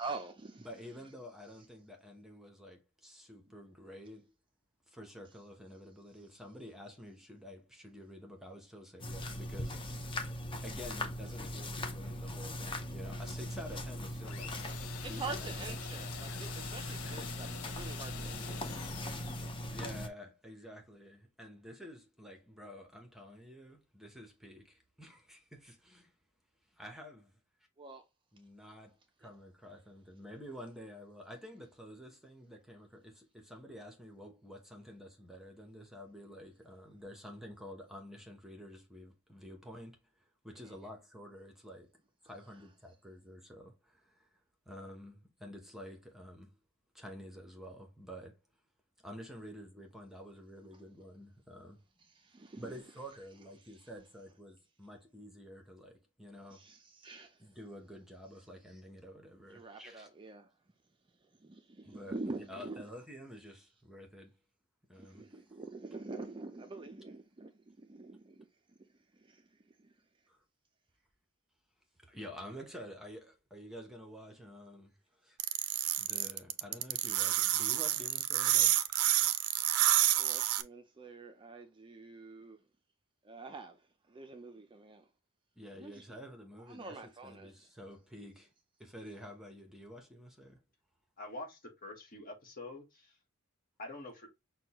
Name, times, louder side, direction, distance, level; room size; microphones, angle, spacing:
voice 1, 0.0-1.1 3.5-3.6 6.1-6.3 15.0-19.2 27.8-28.0 29.2-29.3 40.5-40.7 50.7-50.8 52.0-52.8 53.6-53.9 56.5-57.6 59.5-60.5 61.1-62.9 64.9-70.1 80.2-82.6 83.2-85.1 85.7-86.1 86.6-87.7, right 3 dB, 25° right, 0.4 m, -46 dB
voice 2, 0.6-4.3 4.9-10.4 10.6-14.7 15.0-15.6 16.3-16.4 17.0-17.3 19.6-26.1 26.7-27.4 28.3-41.9 42.2-44.4 44.7-46.6 46.9-48.4 49.0-51.8 52.6-56.7 57.4-60.1 61.8-62.2 62.5-64.4 64.9-65.6 70.3-70.4 72.0-75.4 76.0-78.8 85.6-86.9 87.2-88.5 88.8-90.6, equal, ahead, 0.8 m, -50 dB
sound 1, 9.0-20.1, left 1 dB, 25° left, 0.6 m, -40 dB
sound 2, 14.3-19.9, left 9 dB, 85° left, 0.5 m, -47 dB
sound 3, 75.4-80.6, right 13 dB, 85° right, 0.4 m, -28 dB
voice 3, 91.2-93.2 93.8-94.3, left 2 dB, 45° left, 1.4 m, -46 dB
6.0 x 2.2 x 2.9 m
head